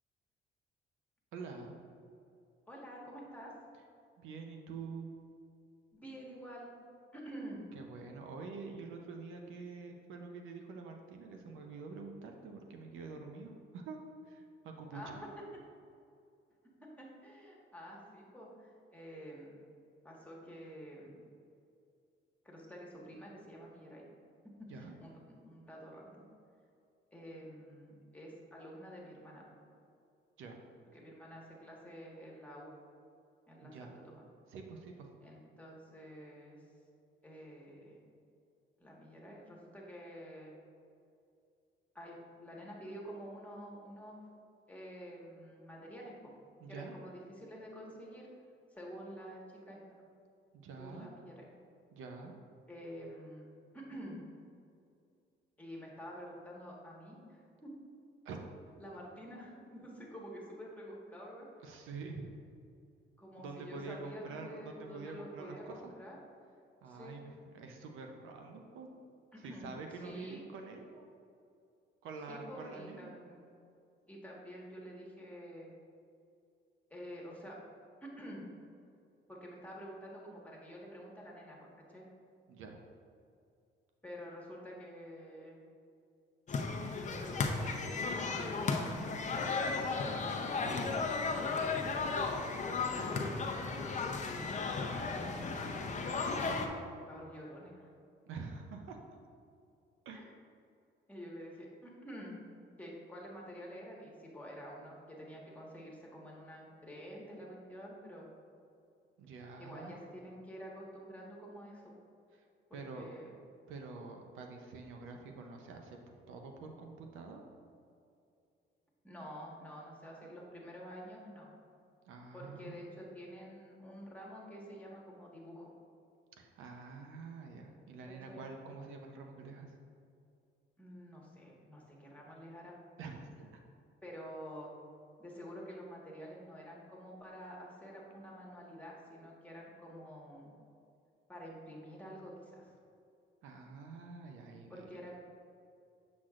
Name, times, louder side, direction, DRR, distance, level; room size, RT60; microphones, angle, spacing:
voice 1, 1.3-1.7 4.2-5.1 7.7-14.0 14.2-15.2 24.7-24.9 30.4-30.6 33.6-33.9 34.5-35.1 46.6-47.0 50.5-51.1 51.9-52.3 58.2-58.5 61.6-62.2 63.4-65.9 66.8-68.9 69.4-71.1 72.0-73.1 82.5-82.8 90.5-90.8 98.2-99.0 100.1-100.3 109.2-109.9 112.3-112.4 112.7-113.1 113.7-116.0 116.3-117.4 122.1-122.8 126.4-129.8 133.0-133.6 143.4-144.7, right 4 dB, 90° right, 3 dB, 0.7 m, -47 dB
voice 2, 2.7-3.5 5.9-6.7 7.1-7.6 14.9-15.1 17.0-19.6 20.0-21.2 22.4-24.0 24.8-26.2 27.1-29.4 30.9-32.7 33.5-34.2 35.2-36.6 37.2-38.0 38.8-40.5 41.9-44.2 44.7-46.3 46.7-48.3 48.7-50.0 50.8-51.5 52.7-53.4 53.7-54.2 55.6-57.7 58.8-61.5 63.2-66.2 66.8-67.2 69.3-69.7 70.0-70.4 72.3-73.4 74.1-75.7 76.9-77.6 78.0-78.4 79.3-82.1 84.0-85.6 87.2-90.0 90.7-92.2 92.9-94.0 94.4-97.9 100.1-100.2 101.1-102.4 102.8-108.3 109.6-111.9 112.9-113.3 119.0-121.5 122.3-125.7 128.1-128.5 130.8-132.8 134.0-134.7 135.2-140.5 141.3-142.7 144.7-145.1, equal, 5° left, -3 dB, 1.5 m, -49 dB
sound 1, 86.5-96.7, left 4 dB, 35° left, 0.6 m, -35 dB
7.5 x 6.0 x 2.5 m, 2.5 s
cardioid pair, 90°, 20 cm